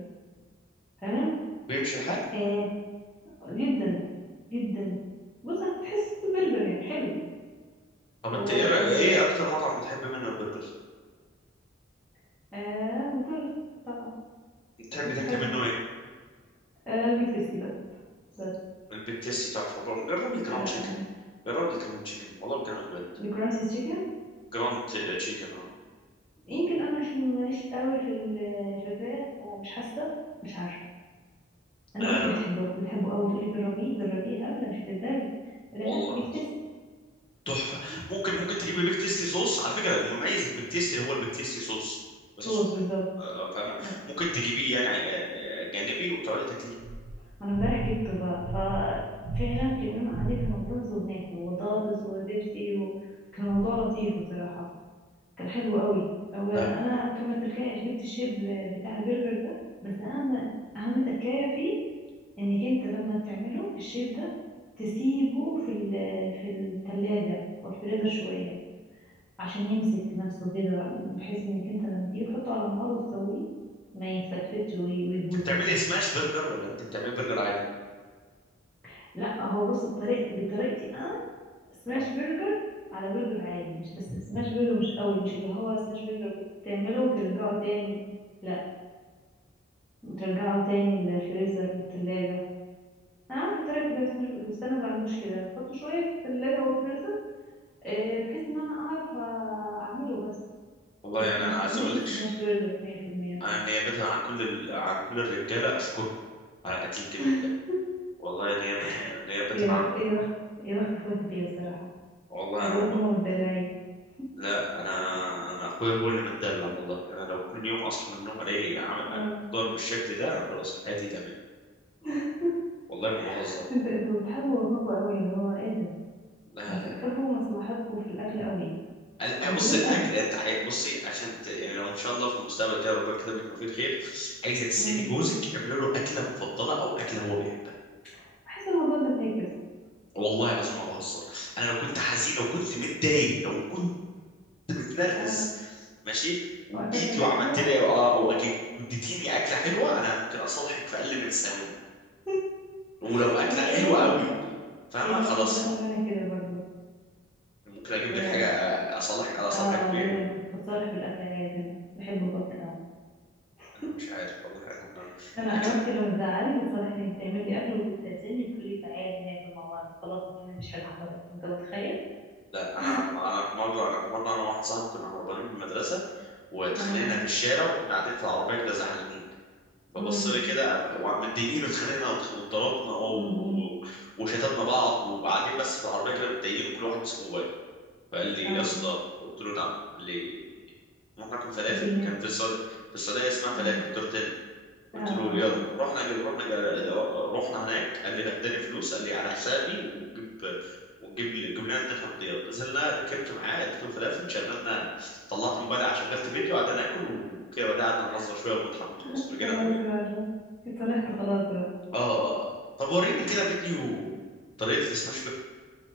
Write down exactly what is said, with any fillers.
فاهم؟ بيمشي حال؟ آآ جدًا، جدًا. بُص هتحس برجر يعني حلو. طب انت ايه رأي- و ايه اكتر مطعم بتحب منه البرجر؟ آآ ماكدونالدز طبعًا. بتحب تاكل باحب منه ايه؟ آآ البيك تيستي بس، بس. البيك تيستي تحفه برضه. جرب لي جراند تشيكن. آآ جرب لي جراند تشيكن والله بكلمك بجد. الcrunchy chicken جراند تشيكن اه. يمكن أنا عشان ما ليش أوي في ال في الفراخ، فمش حاسة، مش عارفة. أنا أختي آه، بتحبه بتحبه أوي، تقول لي جربيه، جربيه، أبدا مش هتندمي، أقول لها هاتي والله بيك تيستي. تحفه. ممكن ممكن تجيبي بيك تيستي صوص. على فكره المميز البيك تيستي هو البيك تيستي صوص بس. صوص بالضبط. آه، فاهمه. آه. ممكن تجيبيه يعني آه، جانبي وتقعدي تاكليه. ما أنا امبارح جبته بقى، ففعلا كأننا قاعدين في ماكدونالدز وبناكل وبطاطس وبيبسي، وكان الموضوع لطيف بصراحة. كان حلو قوي. لا وانا كمان تركاية جبت الشيب بتاع البرجر ده. بس اهم اهم تركاية فيه انك انت لما تعمله الشيب ده تسيبه في ال- في التلاجة او الفريزر شوية عشان يمسك نفسه كده، بحيث انك انت لما تيجي تحطه على النار وتسويه ما يتفتفتش وي- انت ويبوظ بتعملي منك. سماش برجر ولا انت بتعملي برجر عادي؟ لا هو بص، بطريقتي بطريقتي انا سماش برجر على برجر عادي، مش بس سماش برجر مش قوي، مش اللي هو سماش برجر بتعمله وترجعه تاني، لا، وترجعه تاني الفريزر التلاجة. انا عارفه طريقته بتاعت سماش برجر، بس انا ما بعملوش كده، بحطه شويه في التلاجة او الفريزر، آه، بحيث ان انا اعرف آه، اعمله بس. والله يعني لكن انا عايز اقول مش لك سماش برجر مية في المية. انا نيابه عن كل ال... عن كل الرجاله اشكركم على الاكل الجميل ده. والله نيابه نيابه يا بخ... عنكم. يا بخ... يا بخت اخواتي فيا الصراحه. والله انا والله والله. هم متدلعين. لا انا انا اخويا هو اللي متدلع والله. انا لو كل يوم اصحى من النوم الاقي عم- اه. فطار بالشكل ده انا خلاص حياتي تمام. والله ما بهزر. انت انتوا بتحبوا وزنكم قوي، اللي هو ايه ده؟ لا لا لا. بتفتكروا مصلحتكم في الاكل قوي. ال- بص عقلية. الاكل انت حي... بصي عشان ت... يعني لو ان شاء الله في المستقبل كده ربنا كتب لك ما فيه الخير عايزه تسالي مم. جوزك يعمل له اكله مفضله او اكله هو بيحبها. بحس الموضوع ده فاكس. والله العظيم ما بهزر. انا لو كنت حزين لو كنت متضايق لو كنت اه. متنرفز ماشي وجيتي واكلتك وعملت اكله. لي اه او أجي- اديتيني اكله حلوه انا ممكن اصالحك في اقل من ثواني. ولو اكله انا حلوه انا قوي فاهمه ايوه انا خلاص. بعمل انا كده برضو. ممكن اجيب لك حاجه اه. اصالحك اصالحك آه، فيها. لازم بتصالح في الاكل عادي، بحب الاكل اه. انا مش عارف والله انا م- انا انا الاكل. اختي لما تزعلني بتصالحني، بتعمل لي اكل وتعزمني وتقول لي تعالي ناكل مع بعض، خلاص كأن مفيش حاجه حصلت، انت متخيل؟ لا انا انا في مره انا في مره انا واحد صاحبي كنا هربانين من المدرسه اه. واتخانقنا في الشارع وكنا قاعدين في العربيه كده زعلانين. فبص امم. لي كده متضايقين واتخانقنا واتخ- واتضربنا امم. و... وشتمنا بعض وقاعدين بس في العربيه كده متضايقين وكل واحد ماسك موبايل. فقال لي يا اه. اسطى قلت له نعم. قال لي نروح ناكل فلافل اديني. كان في السعوديه. في السعوديه اسمها اه. فلافل تورتيلا. اه. قلت له اه. يلا رحنا رحنا رحنا هناك. قال لي اداني فلوس قال لي على حسابي وجيب وتجيب لي جيب لنا اتنين حمضيات. نزلنا ركبت معاه اديته الفلافل شغلنا. طلعت موبايل شغلت فيديو قعدنا ناكل وكده بعدين قعدنا نهزر شويه ونضحك وخلاص ورجعنا خلاص البيت. بقى، اتصالحتوا خلاص بقى. اه اه اه. طب وريني كده فيديو طريقه السماش برجر.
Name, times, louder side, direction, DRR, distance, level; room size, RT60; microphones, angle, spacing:
voice 1, 1.0-1.3 2.3-2.7 3.4-4.0 4.5-5.0 5.4-7.2 8.3-9.1 12.5-13.5 13.8-14.1 15.0-15.5 16.9-17.7 18.4-18.5 18.9-19.0 20.4-21.0 23.2-24.0 26.5-30.1 30.4-30.8 31.9-35.2 35.7-36.4 42.4-43.0 43.8-43.9 47.4-49.0 49.3-52.9 53.3-54.7 55.4-56.0 56.3-59.5 59.8-60.5 60.7-61.8 62.4-64.3 64.8-68.6 69.4-73.4 73.9-75.8 78.8-81.2 81.8-82.6 82.9-86.3 86.6-88.0 88.4-88.6 90.0-92.4 93.3-97.2 97.8-100.3 101.2-103.4 107.2-107.8 108.8-109.1 109.5-110.3 110.6-111.9 112.6-113.7 115.1-115.2 119.1-119.4 122.0-122.5 123.1-125.9 126.6-128.7 129.4-130.0 134.8-135.1 138.1-139.5 145.1-145.4 146.7-147.7 152.3-152.4 153.0-154.4 155.0-156.6 158.1-158.5 159.5-160.4 160.7-162.7 163.6-163.9 165.0-171.9 172.8-173.0 176.7-177.1 180.0-180.4 183.0-183.7 188.4-188.7 191.7-192.1 193.5-193.8 194.9-195.6 206.2-206.4 208.1-208.2 209.0-210.3 210.6-211.7, equal, 5° left, -14 dB, 1.0 m, -30 dB
voice 2, 1.7-2.2 8.2-10.7 14.9-15.7 18.9-20.9 21.4-23.0 24.5-25.7 32.0-32.4 35.8-36.2 37.5-42.0 42.4-42.6 43.2-46.7 56.5-56.7 75.4-77.6 81.9-82.0 101.0-102.2 103.4-106.1 106.6-107.3 108.2-109.9 112.3-113.0 114.4-119.2 119.5-121.3 122.9-123.6 126.5-127.0 129.2-137.7 140.1-143.9 144.7-145.7 146.0-148.5 149.0-151.7 153.0-154.3 154.9-155.6 157.7-160.1 163.7-165.7 172.5-179.2 179.9-187.5 188.1-189.7 189.9-190.4 191.2-194.3 195.1-209.8 211.9-212.5 212.8-214.2 214.6-215.3, equal, 30° left, -3 dB, 0.8 m, -30 dB
sound 1, 44.2-44.3 46.8-51.0 53.5-54.2, right 2 dB, 75° right, 0.4 m, -34 dB
4.2 x 3.0 x 2.9 m, 1.5 s
head